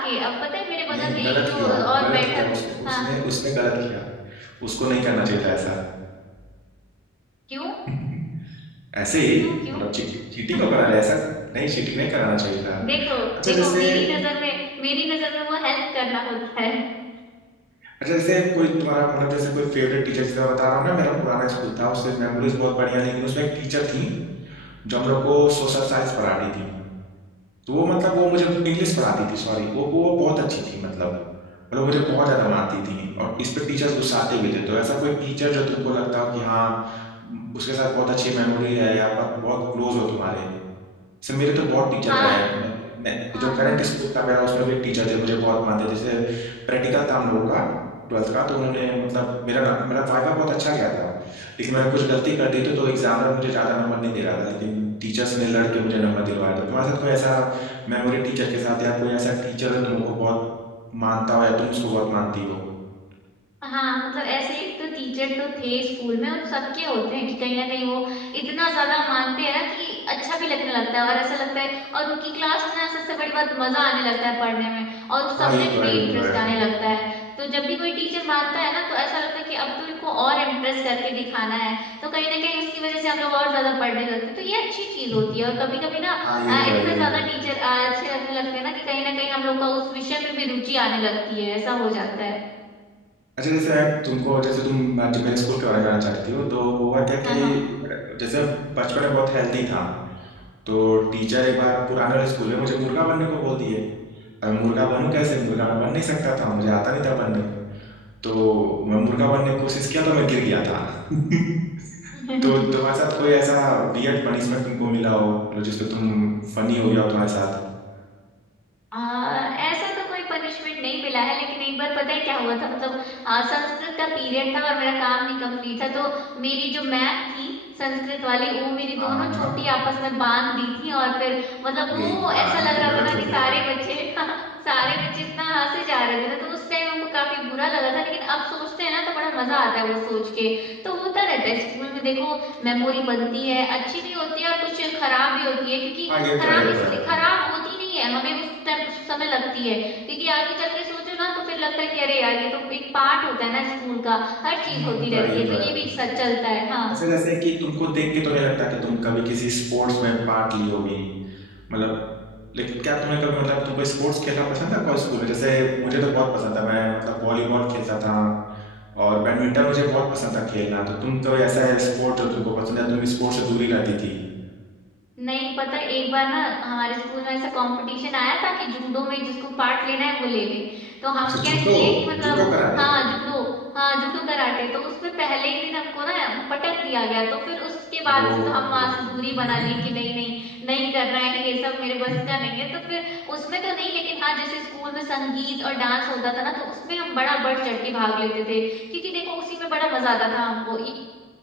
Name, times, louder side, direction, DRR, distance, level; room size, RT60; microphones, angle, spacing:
voice 1, 0.0-2.5 2.9-3.1 5.1-5.2 7.5-7.7 9.4-9.8 10.7-11.0 12.8-16.8 42.1-42.4 43.3-43.8 63.6-92.4 97.2-97.6 101.2-101.3 112.1-112.7 118.9-134.4 134.6-157.0 175.2-182.4 182.8-183.5 183.7-200.9, left 1 dB, 5° left, -2 dB, 7.0 m, -24 dB
voice 2, 0.9-4.0 4.3-5.8 8.1-8.2 8.9-9.4 9.7-10.0 10.3-11.2 11.5-14.0 18.0-24.1 24.5-26.7 27.7-31.1 31.7-40.5 41.2-42.7 43.0-47.7 48.1-60.4 60.9-62.6 75.4-76.4 86.2-87.2 93.4-97.6 98.1-99.9 100.7-103.8 104.4-107.5 107.8-107.9 108.2-111.4 112.0-112.1 112.4-117.5 129.0-129.5 131.9-133.4 146.1-147.0 154.7-155.7 157.0-161.0 161.3-161.4 161.7-161.9 162.5-168.7 168.9-174.2 181.4-181.9 182.2-182.9 188.1-188.4 188.7-188.9 189.4-189.5, right 1 dB, 45° right, 0 dB, 4.5 m, -22 dB
25.5 x 23.0 x 8.3 m, 1.4 s
head